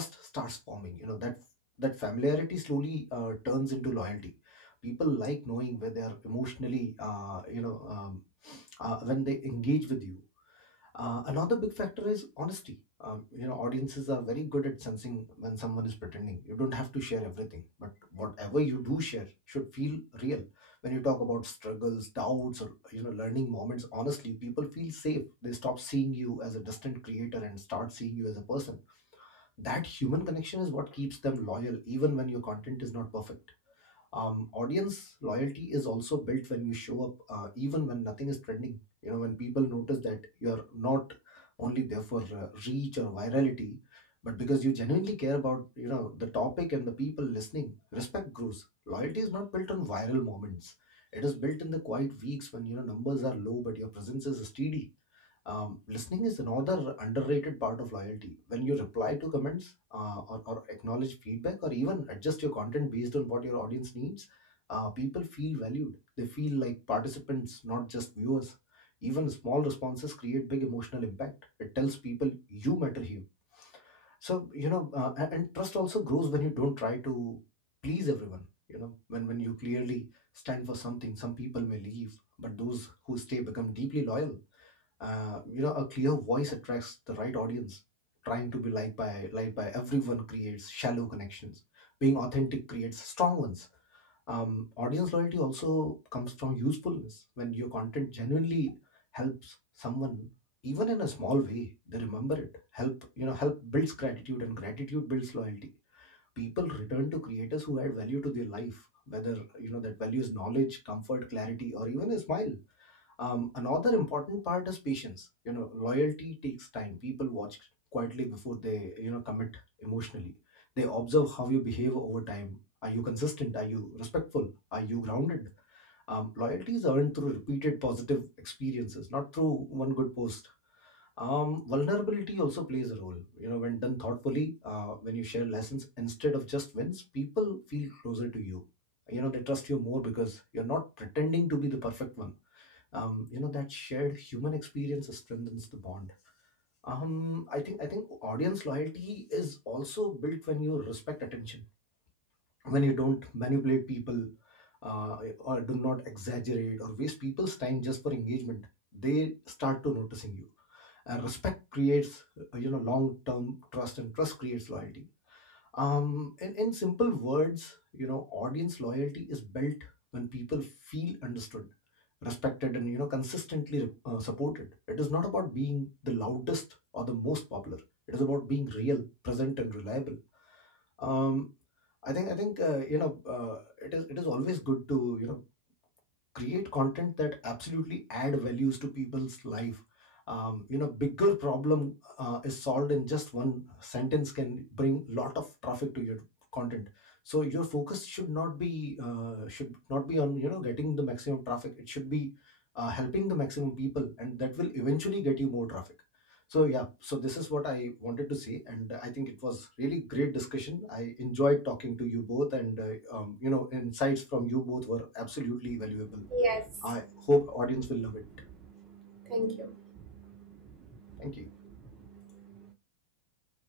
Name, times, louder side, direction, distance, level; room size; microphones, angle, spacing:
voice 1, 0.0-1.3 1.8-8.2 8.4-10.2 10.9-12.7 13.0-28.8 29.2-33.3 34.1-38.8 39.0-41.0 41.3-50.7 51.1-54.8 55.4-64.2 64.7-65.9 66.2-68.5 69.0-71.3 71.7-73.2 73.6-73.7 74.2-77.4 77.8-78.4 78.7-80.1 80.4-84.7 85.0-87.8 88.2-91.4 91.8-93.7 94.3-98.7 99.1-100.3 100.6-102.5 102.7-105.6 106.0-117.5 117.9-119.5 119.8-120.3 120.8-122.6 122.8-125.5 125.7-130.4 130.8-138.6 139.1-142.3 142.6-146.1 146.8-151.6 152.6-158.6 158.9-160.4 160.7-169.8 170.1-171.7 172.2-176.6 176.9-177.8 178.1-180.2 181.0-181.4 182.0-185.4 186.3-189.8 190.3-196.2 196.5-202.3 202.7-205.8 206.5-216.2 216.8-217.0 217.3-218.2 221.2-221.5, equal, 40° left, 1.0 m, -33 dB
voice 2, 216.3-216.8 218.9-220.4 222.1-222.7, right 1 dB, 25° right, 0.6 m, -34 dB
2.2 x 2.2 x 2.9 m
figure-of-eight pair, 90°, 0 cm